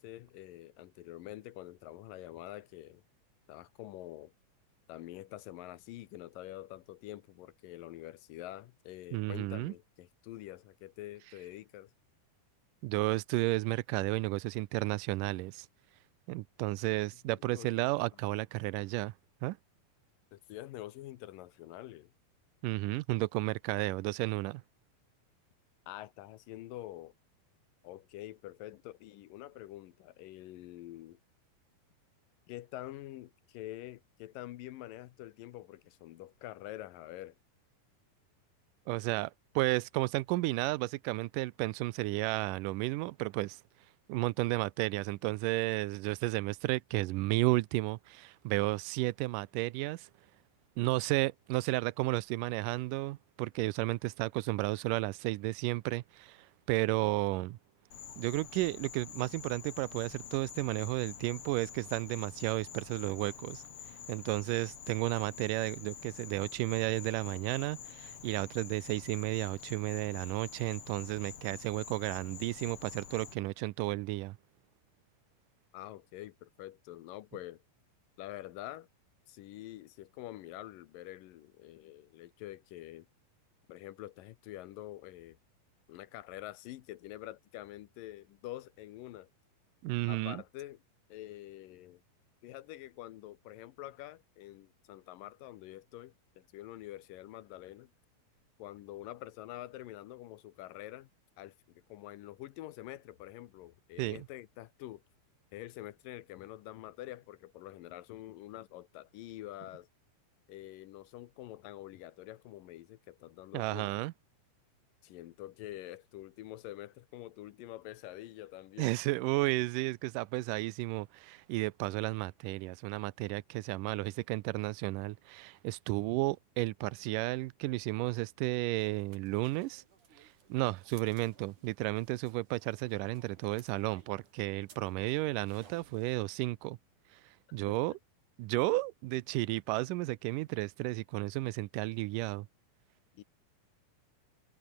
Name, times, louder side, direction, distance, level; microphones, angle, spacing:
voice 1, 0.0-3.0 3.5-4.3 4.9-11.9 17.3-17.9 20.3-22.1 25.9-27.1 27.8-31.2 32.5-37.4 75.7-77.6 78.2-78.9 79.3-83.1 83.7-85.4 85.9-89.3 90.1-90.8 91.1-92.0 92.4-97.9 98.6-101.1 101.4-105.0 105.5-109.9 110.5-113.9 115.0-119.0 137.7-137.8 143.1-143.2, left 15 dB, 75° left, 2.5 m, -46 dB
voice 2, 9.1-9.7 12.8-15.7 16.3-19.1 19.4-19.6 22.6-24.6 38.9-43.6 44.1-50.1 50.8-57.6 58.2-63.6 64.1-74.4 89.8-90.4 104.0-104.3 113.5-114.1 118.8-129.8 130.2-136.8 137.5-137.9 138.4-142.5, right 20 dB, 80° right, 2.1 m, -33 dB
Insect, 57.9-73.3, left 8 dB, 45° left, 2.2 m, -48 dB
sound 1, 129.0-136.2, right 7 dB, 55° right, 4.5 m, -62 dB
omnidirectional pair, 4.2 m